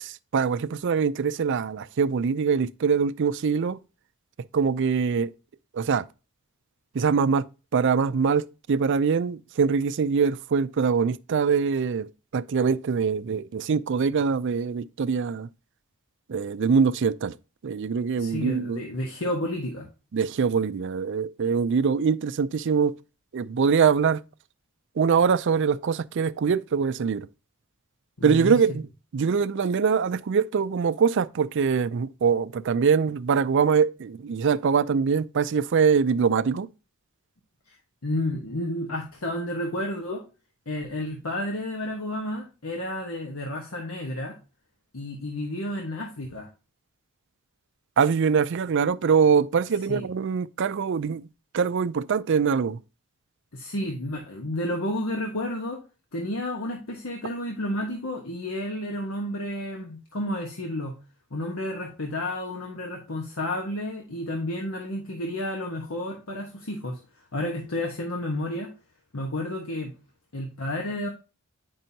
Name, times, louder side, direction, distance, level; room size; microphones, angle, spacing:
voice 1, 0.0-3.8 4.5-5.3 5.7-6.0 6.9-7.5 7.7-12.1 12.3-15.5 16.3-17.3 17.6-18.8 20.1-22.9 23.3-24.2 25.0-27.3 28.2-28.8 29.1-36.7 48.0-51.3 51.5-52.8, right 6 dB, 55° right, 0.4 m, -23 dB
voice 2, 18.2-19.9 28.2-28.6 37.7-37.8 38.0-40.2 40.7-44.4 44.9-46.5 49.9-50.1 53.5-55.8 56.1-61.0 61.3-67.0 67.3-68.7 69.1-69.9 70.3-71.1, left 1 dB, 75° left, 1.2 m, -31 dB
9.0 x 5.4 x 2.8 m
head